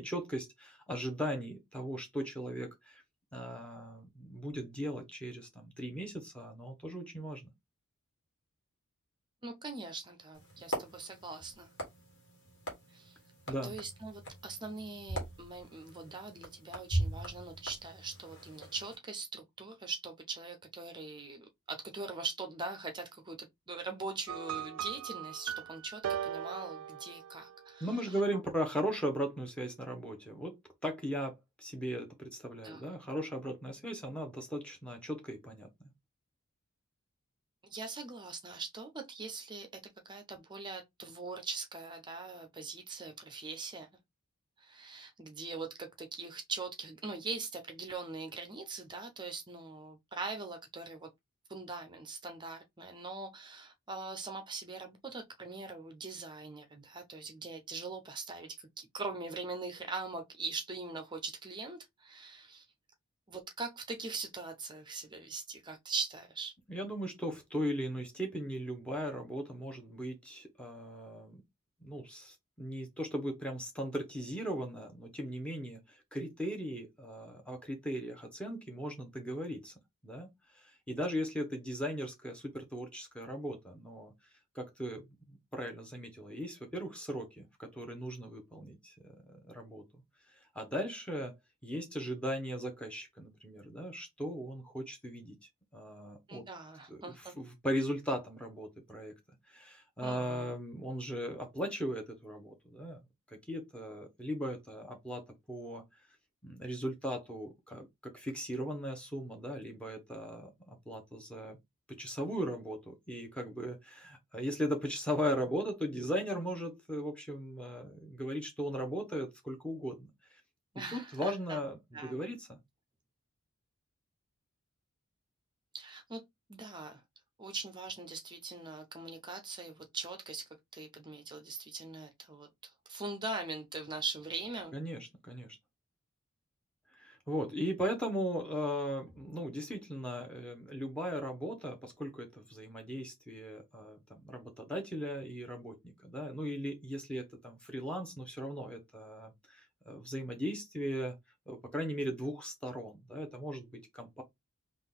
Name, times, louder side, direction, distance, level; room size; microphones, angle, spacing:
voice 1, 0.0-3.0 3.3-7.4 13.5-13.7 27.8-30.5 30.8-35.7 66.7-71.4 71.8-79.7 80.0-84.1 84.5-89.8 90.5-91.4 91.6-95.4 95.7-96.4 96.9-99.1 99.5-103.0 103.3-105.8 106.4-111.6 111.9-120.1 120.7-122.6 134.7-135.6 136.9-151.1 151.5-154.2, equal, 5° left, 1.0 m, -38 dB
voice 2, 9.4-11.7 12.9-13.2 13.6-28.1 32.6-32.9 37.6-43.9 44.6-51.1 51.5-62.7 63.3-66.5 96.3-97.3 100.0-100.5 120.7-121.6 121.9-122.2 125.7-126.2 126.5-127.0 127.4-134.8, right 3 dB, 20° right, 0.6 m, -42 dB
sound 1, 10.3-18.9, right 1 dB, 55° left, 1.5 m, -41 dB
sound 2, 24.3-27.7, right 10 dB, 75° right, 0.3 m, -39 dB
3.7 x 2.5 x 3.7 m
head